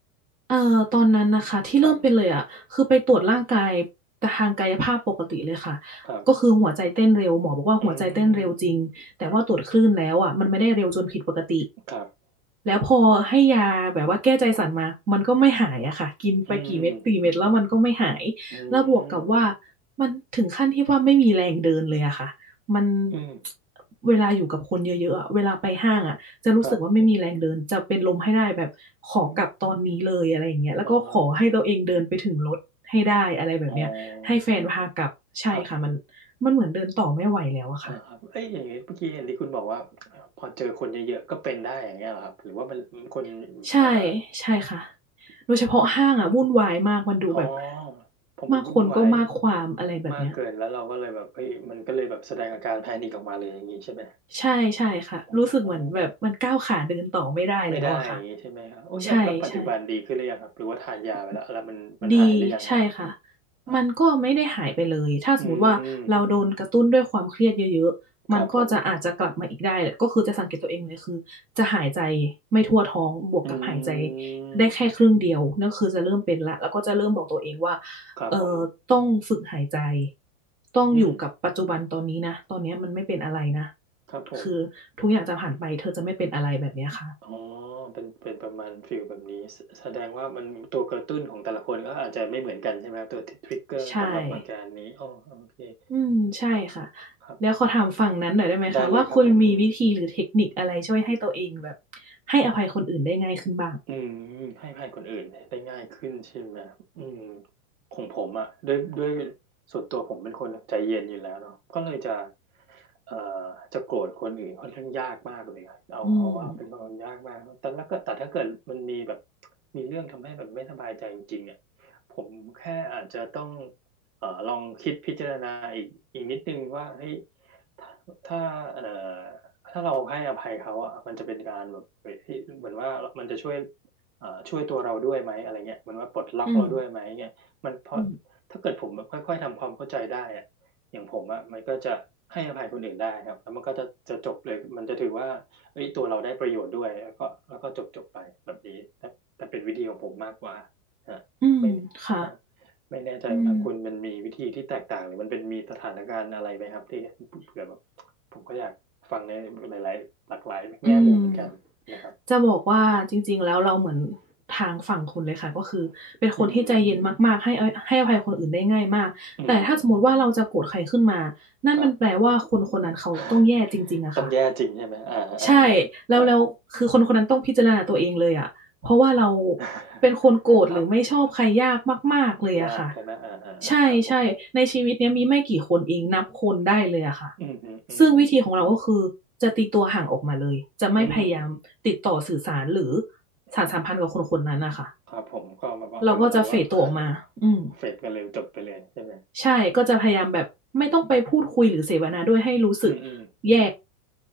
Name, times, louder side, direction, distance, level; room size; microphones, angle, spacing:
voice 1, 0.5-3.9 4.2-11.6 12.6-19.5 20.0-22.3 22.7-23.1 24.0-28.7 29.0-32.6 32.9-33.9 34.2-35.1 35.3-36.0 36.4-38.0 43.7-44.9 45.5-47.5 48.5-50.3 54.3-58.0 59.0-59.7 62.0-63.1 63.7-65.8 66.1-67.9 68.3-80.1 80.7-81.3 81.6-83.7 84.3-84.7 85.0-87.1 93.9-94.4 95.9-97.1 97.4-101.7 102.3-103.8 116.0-116.6 136.5-136.8 137.9-138.1 151.4-152.3 153.3-153.7 160.8-161.5 161.9-162.0 162.3-164.2 164.5-171.3 171.6-174.2 175.4-175.8 176.1-178.5 178.8-179.5 180.0-182.9 183.6-187.3 188.0-189.1 189.4-191.6 191.8-193.0 193.5-194.9 196.0-197.7 199.4-200.4 200.7-202.9 203.4-203.7, right 2 dB, 15° right, 0.8 m, -22 dB
voice 2, 7.8-8.6 9.2-9.4 11.9-12.1 16.5-17.1 18.5-19.3 23.1-23.4 26.6-26.8 29.2-29.4 30.8-31.6 33.7-34.5 35.4-35.7 37.8-44.1 47.3-48.1 48.4-49.2 50.0-54.1 55.3-55.9 57.7-62.8 63.7-63.8 65.4-66.1 68.3-68.8 73.4-74.8 78.2-78.6 80.9-81.2 84.1-84.6 87.2-95.7 96.7-96.8 97.2-97.4 98.6-99.4 103.9-107.5 107.9-109.3 109.7-112.3 112.7-119.2 119.7-123.7 124.2-127.2 127.5-128.0 128.2-133.7 134.2-138.0 138.5-140.4 140.9-142.0 142.3-149.1 149.4-150.7 151.1-151.2 151.6-151.8 152.2-152.4 152.9-157.8 158.3-158.7 159.0-161.6 161.9-162.1 165.8-165.9 166.4-166.8 169.4-169.8 171.7-171.9 173.1-173.7 174.2-175.8 176.1-176.3 179.6-180.1 180.7-180.8 182.5-184.3 187.4-188.3 191.0-191.4 195.1-196.9 197.8-199.2 202.8-203.3, right 5 dB, 65° right, 1.2 m, -33 dB
4.4 x 2.6 x 2.4 m
supercardioid pair, 170°, 45 cm